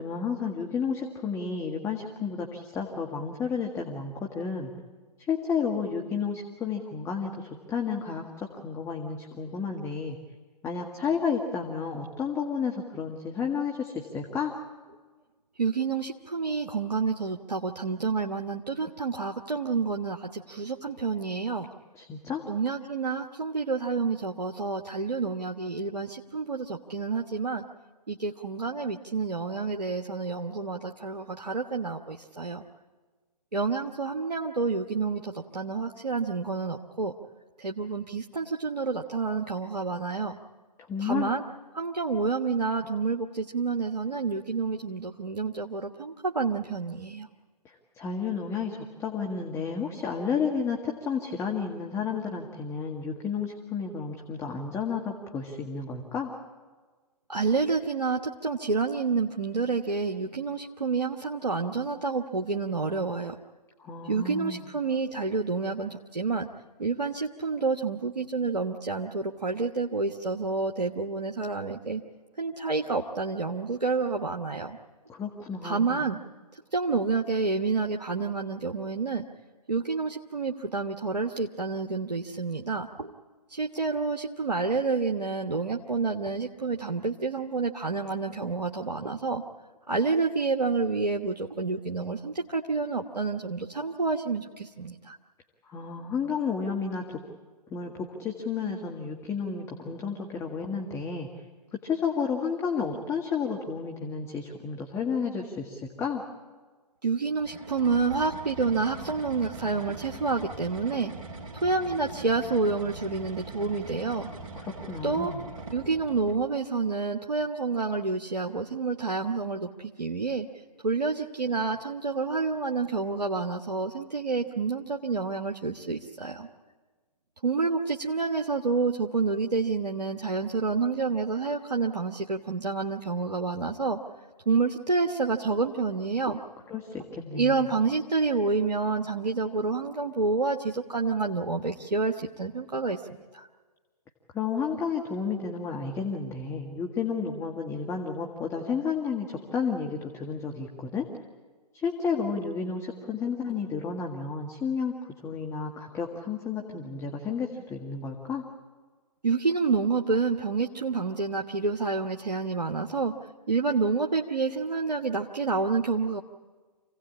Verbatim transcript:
저는 항상 유기농 식품이 일반 식품보다 비싸서 망설여질 때가 많거든. 실제로 유기농 식품이 건강에 더 좋다는 과학적 근거가 있는지 궁금한데, 만약 차이가 있다면 어떤 부분에서 그런지 설명해 줄 수 있을까? 유기농 식품이 건강에 더 좋다고 단정할 만한 뚜렷한 과학적 근거는 아직 부족한 편이에요. 진짜? 농약이나 합성 비료 사용이 적어서 잔류 농약이 일반 식품보다 적기는 하지만 이게 건강에 미치는 영향에 대해서는 연구마다 결과가 다르게 나오고 있어요. 영양소 함량도 유기농이 더 높다는 확실한 증거는 없고 대부분 비슷한 수준으로 나타나는 경우가 많아요. 정말? 다만 환경 오염이나 동물 복지 측면에서는 유기농이 좀 더 긍정적으로 평가받는 편이에요. 잔류 농약이 적다고 했는데, 혹시 알레르기나 특정 질환이 있는 사람들한테는 유기농 식품이 그럼 좀 더 안전하다고 볼 수 있는 걸까? 알레르기나 특정 질환이 있는 분들에게 유기농 식품이 항상 더 안전하다고 보기는 어려워요. 유기농 아. 식품이 잔류 농약은 적지만 일반 식품도 정부 기준을 넘지 않도록 관리되고 있어서 대부분의 사람에게 큰 차이가 없다는 연구 결과가 많아요. 그렇구나. 다만 특정 농약에 예민하게 반응하는 경우에는 유기농 식품이 부담이 덜할 수 있다는 의견도 있습니다. 실제로 식품 알레르기는 농약보다는 식품의 단백질 성분에 반응하는 경우가 더 많아서 알레르기 예방을 위해 무조건 유기농을 선택할 필요는 없다는 점도 참고하시면 좋겠습니다. 아, 환경 오염이나 동물 복지 측면에서는 유기농이 더 긍정적이라고 했는데, 구체적으로 환경에 어떤 식으로 도움이 되는지 조금 더 설명해 줄 수 있을까? 유기농 식품은 화학 비료나 합성 농약 사용을 최소화하기 때문에 토양이나 지하수 오염을 줄이는 데 도움이 돼요. 또 그렇구나. 유기농 농업에서는 토양 건강을 유지하고 생물 다양성을 높이기 위해 돌려짓기나 천적을 활용하는 경우가 많아서 생태계에 긍정적인 영향을 줄 수 있어요. 동물복지 측면에서도 좁은 우리 대신에는 자연스러운 환경에서 사육하는 방식을 권장하는 경우가 많아서 동물 스트레스가 적은 편이에요. 그럴 수 이런 있겠네. 방식들이 모이면 장기적으로 환경 보호와 지속 가능한 농업에 기여할 수 있다는 평가가 있습니다. 그럼 환경에 도움이 되는 건 알겠는데, 유기농 농업은 일반 농업보다 생산량이 적다는 얘기도 들은 적이 있거든? 실제로 유기농 식품 생산이 늘어나면 식량 부족이나 가격 상승 같은 문제가 생길 수도 있는 걸까? 유기농 농업은 병해충 방제나 비료 사용에 제한이 많아서 일반 농업에 비해 생산량이 낮게 나오는 경우가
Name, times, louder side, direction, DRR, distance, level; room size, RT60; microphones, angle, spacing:
voice 1, 0.0-4.7 5.2-8.2 8.6-10.2 10.6-14.5 21.9-22.5 40.8-41.3 47.7-56.3 63.8-64.6 75.1-76.0 95.6-97.2 97.7-101.3 101.8-106.2 114.6-115.4 136.7-137.6 144.3-151.1 151.7-158.4, left 5 dB, 15° left, 1 dB, 1.8 m, -31 dB
voice 2, 15.6-21.7 22.5-27.6 28.1-32.6 33.5-37.1 37.6-40.4 41.0-41.4 41.7-47.3 57.3-63.3 64.1-66.5 66.8-72.0 72.4-74.8 75.6-76.2 76.5-79.2 79.7-83.1 83.5-89.4 89.9-95.2 107.0-111.1 111.5-114.3 115.0-115.3 115.7-120.5 120.8-126.5 127.4-134.0 134.5-136.4 137.3-143.0 143.3-143.5 159.2-163.1 163.5-166.2, right 4 dB, 80° right, 2 dB, 1.3 m, -29 dB
sound 1, 107.4-116.5, right 3 dB, 50° right, 2.8 m, -42 dB
27.5 x 17.5 x 8.6 m, 1.4 s
figure-of-eight pair, 130°, 21 cm